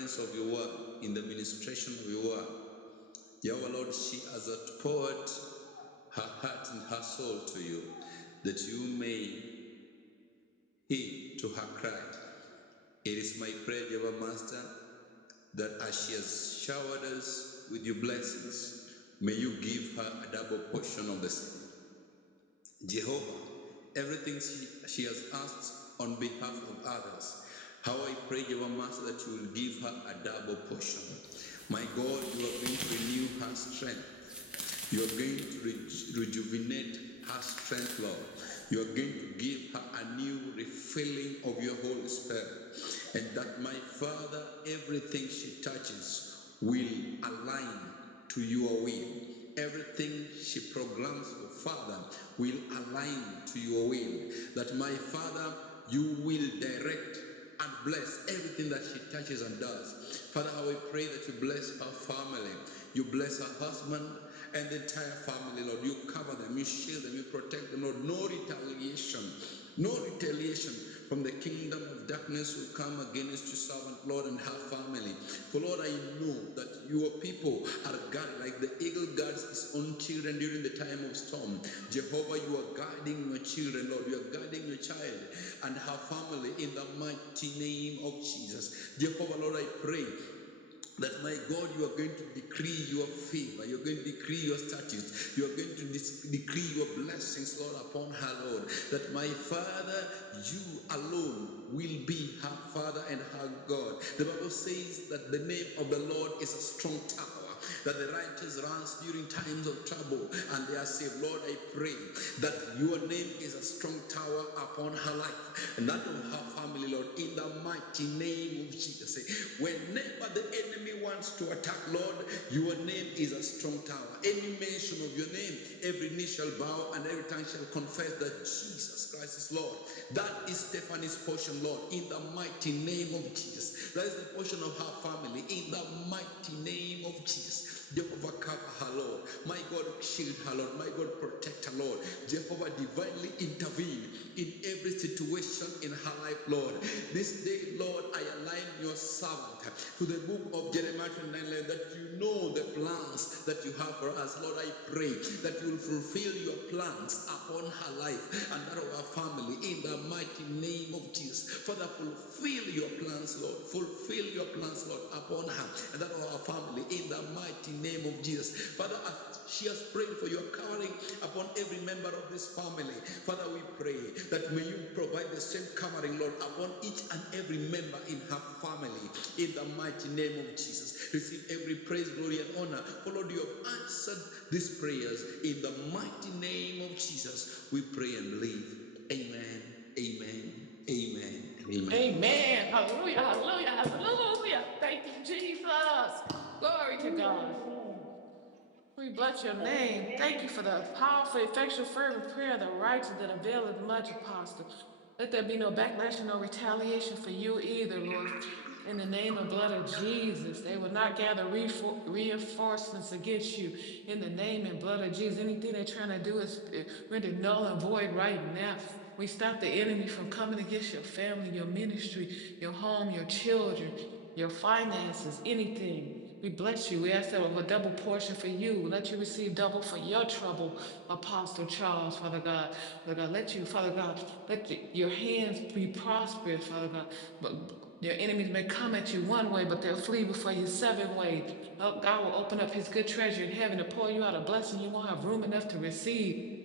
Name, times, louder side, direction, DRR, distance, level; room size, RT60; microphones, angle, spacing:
voice 1, 0.0-2.5 3.4-9.4 10.9-12.6 13.0-14.7 15.5-21.7 22.8-25.7 26.0-47.9 48.3-57.2 57.6-90.3 91.0-188.8 189.1-192.7, left 3 dB, 55° left, 5 dB, 0.5 m, -38 dB
sound 1, 31.3-36.3 37.2-38.6, right 1 dB, 5° right, 1.0 m, -44 dB
voice 2, 191.9-196.1 196.6-197.5 199.0-204.8 205.2-208.3 208.8-218.9 219.2-224.1 224.4-226.1 226.4-237.7 238.0-241.4 241.8-246.3, right 4 dB, 80° right, 11 dB, 0.6 m, -33 dB
voice 3, 193.1-193.5 196.3-196.4 197.0-198.1 198.5-198.6 199.1-199.2 199.6-200.4 203.5-203.6 204.1-204.2 208.1-210.0, right 2 dB, 40° right, 3 dB, 0.7 m, -40 dB
18.5 x 10.5 x 3.7 m, 2.7 s
head